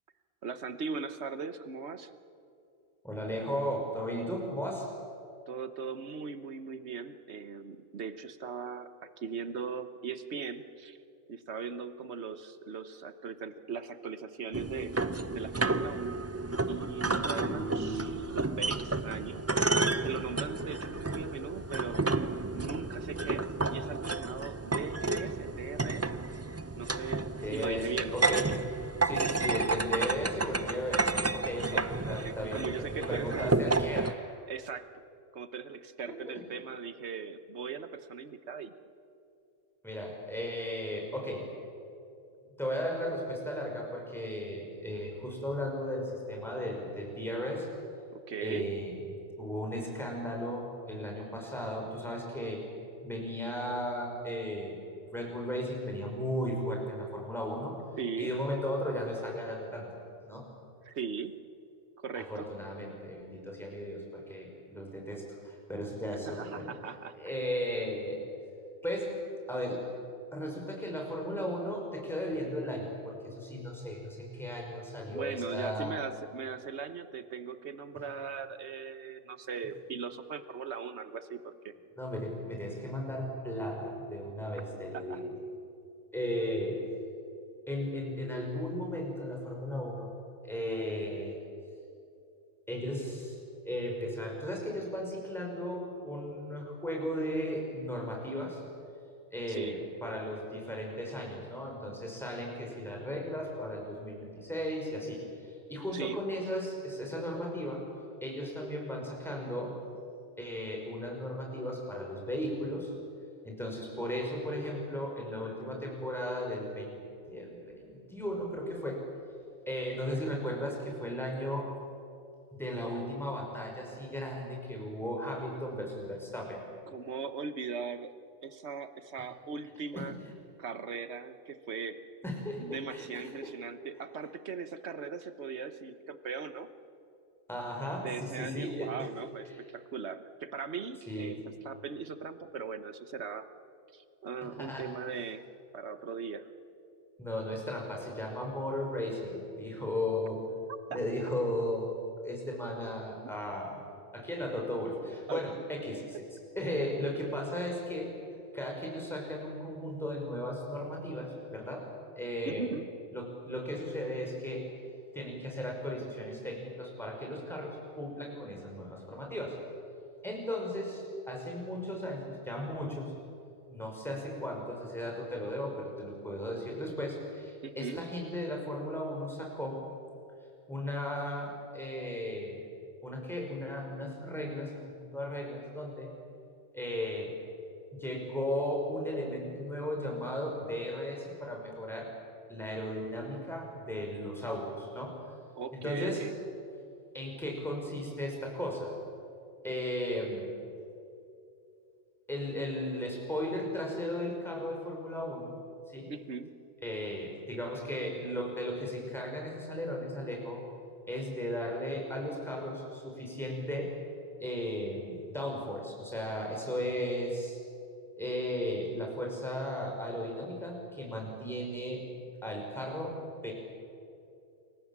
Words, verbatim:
Hola Santi, buenas tardes, ¿cómo vas? Hola Alejo, ¿todo bien y tú? ¿Cómo vas? Todo, todo muy, muy, muy bien. Eh, de hecho, estaba aquí viendo E S P N y estaba viendo como los, los actualiza- las actualizaciones de, de la Fórmula Uno y mostraron algo súper extraño que lo nombran de hecho muy a menudo, pero nunca sé qué es y es algo llamado D R S, D R S. No sé si lo dije D R S, bien. ok. Sí, sí, sí, el, el D R S, creo que, ok, ok, está, Eh, está Como yo sé bien. que Le tú eres preguntaste a quién. exacto, como tú eres el experto en el tema, dije, voy a la persona indicada y ya. Mira, eh, ok, te voy a dar la respuesta larga porque eh, justo hablando del sistema del, del D R S, Ok, eh, hubo un escándalo el año pasado. Tú sabes que venía eh, Red Bull Racing, venía muy fuerte en la Fórmula Uno y de sí, un momento a otro ya no están ganando tanto, ¿no? sí, correcto. Afortunadamente, bendito sea mi Dios, porque los detesto, pero eso ya es otro tema. Eh, pues, a ver, resulta que la Fórmula Uno te queda debiendo el año, porque eso sí, no sé, no sé en qué año salió Bueno, ya si me esta. das, me das el año, te tengo que nombrar, eh, no sé, filósofo en Fórmula Uno, algo así, porque No, me, me tienes que mandar plata de una vez, te lo digo. Eh, en, en, en algún momento en la Fórmula Uno eh, ellos eh, empezaron, tú sabes que ellos van ciclando un juego de normativas sí, eh, para los diferentes años, ¿no? Entonces salen que si las reglas para el dos mil veintiséis y así. Y junto sí, con esas, es- esa normativa, ellos también van sacando eh, unas normativas para los vehículos. Entonces, por eso, por ejemplo, en la última temporada del dos mil veintiuno, creo que fue, eh, no sé si recuerdas que fue el año de la última batalla así grande que hubo Hamilton versus Verstappen. ¿cómo olvidar esa, esa última carrera que fue demasiado impresionante? Aparte que en esa carrera se podía decidir campeón, ¿no? Ajá, De sí, ese sí, año, sí. eh, wow, ¿no? Fue espectacular. Que para mí, eh, Sí. Verstappen hizo trampa, pero bueno, eso será ah, un tema de para otro día. No, no es trampa, se llama Motor Racing. Dijo, le dijo este man a, a, ¿a quién? A Toto Wolff. Bueno, Ok. X. Eh, lo que pasa es que cada que ellos sacan un conjunto de nuevas normativas, ¿verdad? Eh, Ujú. lo, lo que sucede es que tienen que hacer actualizaciones técnicas para que los carros cumplan con esas nuevas normativas. Entonces, hace muchos años, ya muchos, no sé hace cuántos, ese dato te lo debo, pero te lo puedo decir después, esta Ujú. gente de la Fórmula Uno sacó una, eh, una, ¿qué? Una, unas reglas, un conjunto de reglas donde eh, llegó un elemento nuevo llamado D R S para mejorar la aerodinámica de los autos, ¿no? Ok. Entonces, ¿en qué consiste esta cosa? Eh, el, el spoiler trasero del carro de Fórmula Uno, ¿sí? Ujú. Eh, digamos que lo, de lo que se encargan esos alerones, Alejo, es de darle a los carros suficiente eh, downforce, o sea, eso es eh, la fuerza aerodinámica que mantiene al carro de pie.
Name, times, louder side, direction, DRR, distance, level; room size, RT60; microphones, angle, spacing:
voice 1, 0.4-2.1 5.5-8.9 9.2-11.0 11.3-14.9 15.3-16.2 16.7-19.4 20.0-22.0 22.5-26.2 26.7-28.1 31.7-33.6 34.5-34.9 35.3-38.7 48.1-48.7 58.0-58.3 60.8-61.4 62.0-62.5 66.3-67.2 75.1-81.7 84.9-85.2 99.5-99.8 105.9-106.2 126.9-128.1 128.4-130.1 130.6-132.0 132.6-136.7 138.0-141.4 141.6-143.4 143.9-145.4 145.7-146.5 150.9-151.0 155.3-155.4 162.4-162.9 177.6-178.0 195.5-196.3 206.1-206.5, right 6 dB, 65° right, 11 dB, 1.4 m, -39 dB
voice 2, 3.0-4.9 17.1-18.1 27.4-28.5 29.0-34.2 36.1-36.4 39.8-41.5 42.6-47.7 48.4-48.9 49.4-52.7 53.0-54.8 55.1-57.8 58.2-59.9 60.2-60.4 62.2-66.7 67.1-68.2 68.8-69.1 69.5-69.8 70.3-76.0 82.0-85.2 86.1-86.8 87.7-90.1 90.4-91.4 92.7-93.4 93.6-98.6 99.3-107.8 108.2-109.8 110.4-112.9 113.4-117.0 117.3-119.0 119.7-121.7 122.6-126.6 129.9-130.0 132.2-133.5 137.5-138.9 141.1-141.4 144.6-144.9 147.2-150.4 150.9-151.9 152.2-153.7 154.1-156.2 156.6-158.1 158.5-161.8 162.2-162.7 163.1-164.7 165.1-169.6 170.2-173.1 173.7-179.8 180.7-182.6 183.0-186.1 186.7-187.3 187.9-192.1 192.5-195.1 195.7-196.3 197.1-198.9 199.6-200.5 202.3-205.5 205.9-206.1 206.8-210.6 211.1-213.9 214.4-217.6 218.2-222.0 222.4-223.5, equal, ahead, -1 dB, 5.7 m, -36 dB
sound 1, 14.5-34.1, right 3 dB, 20° right, 0.4 m, -31 dB
29.0 x 24.5 x 7.4 m, 2.6 s
omnidirectional pair, 1.3 m